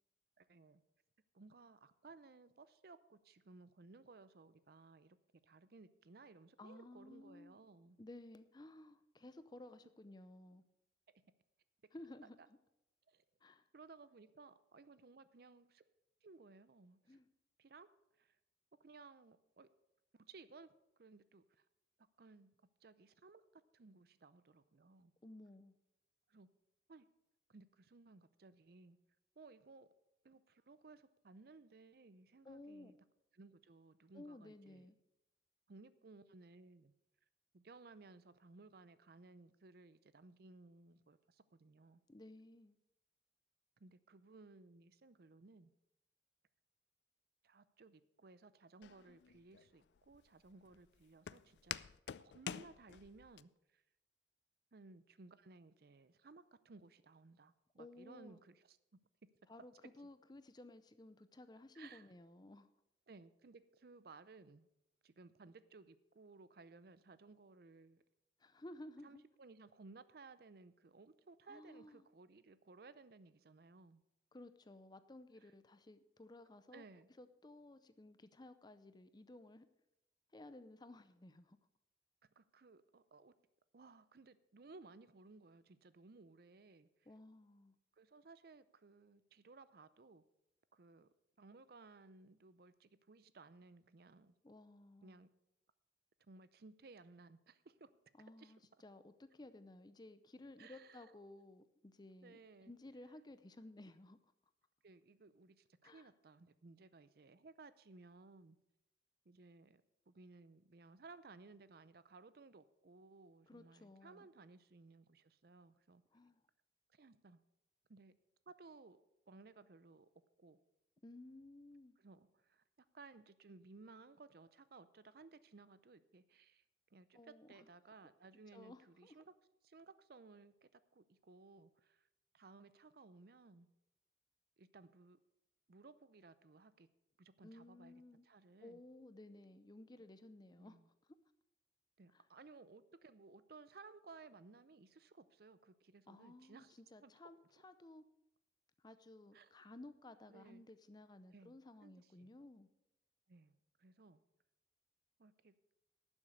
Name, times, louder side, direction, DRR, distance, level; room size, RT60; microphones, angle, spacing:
voice 1, 0.4-0.8 1.3-5.2 5.4-8.0 11.1-11.2 12.2-12.3 13.1-13.2 13.7-15.9 16.2-17.2 17.6-18.4 18.8-19.7 20.1-21.7 22.2-22.5 22.8-25.1 26.3-26.5 26.9-27.1 27.5-29.0 29.4-29.9 30.2-33.0 33.3-34.9 35.7-36.9 37.5-42.0 43.8-45.7 47.4-51.8 52.2-53.8 54.7-58.8 61.7-62.1 63.1-64.7 65.0-68.0 69.0-74.0 75.4-75.5 76.7-77.1 82.4-83.3 83.7-87.1 87.9-90.2 90.7-91.1 91.4-94.3 95.0-95.3 96.2-97.9 98.4-98.5 100.6-101.2 102.2-102.7 104.8-108.6 109.3-116.0 116.9-117.4 117.9-118.2 118.5-120.1 120.4-120.6 122.0-126.6 126.9-129.3 129.6-132.1 132.3-133.7 134.6-135.2 135.7-136.9 137.2-138.8 140.6-140.9 142.0-147.1 149.3-149.5 150.3-150.6 151.3-152.3 153.3-154.2 155.2-155.7, right 3 dB, 55° right, 15 dB, 0.5 m, -60 dB
voice 2, 6.6-7.6 8.0-10.6 11.9-12.4 13.4-13.7 17.1-17.3 25.2-25.7 32.4-32.9 34.1-35.0 42.1-42.8 57.8-58.4 59.5-62.7 68.4-69.2 71.5-72.1 74.3-76.8 77.2-79.7 80.3-81.6 87.1-87.7 94.4-95.2 98.2-102.4 102.7-104.2 105.8-106.1 113.5-114.3 116.1-116.4 121.0-121.9 127.1-127.7 128.5-129.2 137.4-138.2 138.6-140.8 142.1-142.2 146.1-146.6 146.9-147.4 147.6-148.0 148.8-152.7, left 1 dB, 25° left, 12 dB, 0.6 m, -56 dB
Walk footsteps, 48.8-53.4, left 8 dB, 70° left, 0.4 m, -49 dB
11.5 x 7.2 x 6.5 m, 0.87 s
head